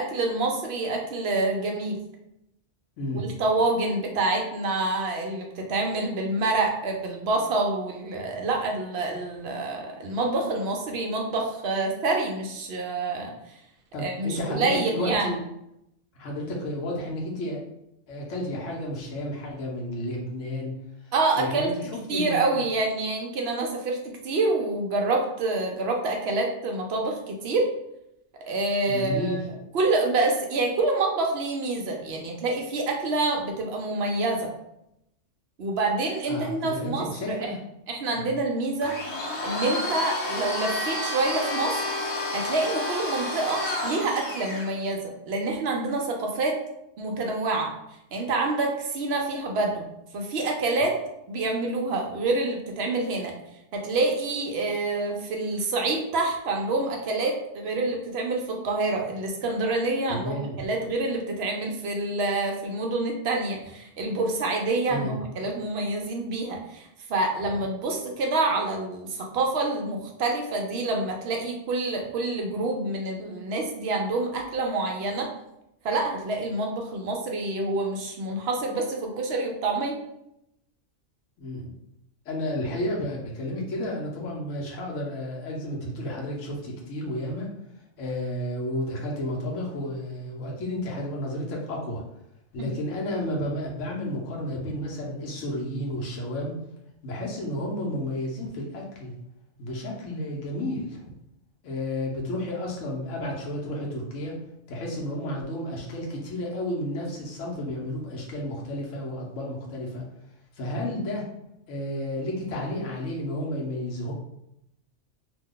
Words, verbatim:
الأكل المصري أكل جميل، امم والطواجن بتاعتنا اللي بتتعمل بالمرق بالبصل وال... لا ال- ال- المطبخ المصري مطبخ ثري، مش طب انت مش حضرتك قليل يعني. دلوقتي، حضرتك واضح انك انت اكلتي حاجه من الشام، حاجه من لبنان. اه إيه انت اكلت شفتي كتير ال... قوي يعني، يمكن انا سافرت كتير وجربت جربت اكلات مطابخ كتير. جميل. آه كل بس يعني كل مطبخ ليه ميزة، يعني تلاقي فيه أكلة بتبقى مميزة. وبعدين انت اه هنا في يعني انت مصر شايفه. إح- احنا عندنا الميزة ان انت لو لفيت شوية في مصر هتلاقي ان كل منطقة ليها أكلة مميزة، لان احنا عندنا ثقافات متنوعة. يعني انت عندك سينا فيها بدو، ففي أكلات بيعملوها غير اللي بتتعمل هنا. هتلاقي آه، في الصعيد تحت عندهم أكلات غير اللي بتتعمل في القاهرة، الإسكندرانية عندهم تمام. أكلات غير اللي بتتعمل في ال- في المدن التانية، البورسعيدية عندهم تمام. أكلات مميزين بيها. فلما تبص كده على الثقافة المختلفة دي، لما تلاقي كل كل جروب من الناس دي عندهم أكلة معينة، فلا هتلاقي المطبخ المصري هو مش منحصر بس في الكشري والطعمية. مم. انا الحقيقه ب- بكلمك كده، انا طبعا مش هقدر آه، اجزم. انت بتقولي حضرتك شفتي كتير وياما، آه، ودخلتي مطابخ و... واكيد انت هتبقى نظرتك اقوى. لكن انا لما بم- بعمل مقارنه بين مثلا السوريين والشوام، بحس ان هم مميزين في الاكل بشكل جميل. آه، بتروحي اصلا ابعد شويه، تروحي تركيا، تحس ان هم عندهم اشكال كتيره قوي من نفس الصنف، بيعملوه باشكال مختلفه واطباق مختلفه. فهل ده آه، ليكي تعليق عليه ان هم يميزوه؟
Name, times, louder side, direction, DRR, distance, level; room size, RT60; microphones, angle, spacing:
voice 1, 0.0-2.0 3.2-13.3 14.0-15.3 21.1-21.7 22.1-24.0 24.2-27.7 28.4-29.4 29.7-34.5 35.6-37.5 37.9-39.0 39.4-41.8 42.3-46.6 47.0-47.7 48.1-49.8 50.1-51.0 51.3-53.3 53.7-75.3 75.8-80.0 92.6-92.7, right 2 dB, 60° right, 1 dB, 0.8 m, -27 dB
voice 2, 3.0-3.3 13.9-15.4 16.2-17.6 18.1-20.7 21.0-22.6 28.9-29.4 36.3-37.6 38.1-38.3 60.1-60.7 64.9-65.2 81.4-81.6 82.3-87.5 88.0-92.0 92.5-96.5 97.0-99.1 99.6-101.0 101.6-104.3 104.7-110.0 110.6-111.2 111.7-114.1, left 1 dB, 80° left, -1 dB, 1.1 m, -32 dB
Domestic sounds home sounds, 38.8-44.7, left 2 dB, 65° left, 1.0 m, -30 dB
2.8 x 2.1 x 3.7 m, 0.82 s
omnidirectional pair, 1.3 m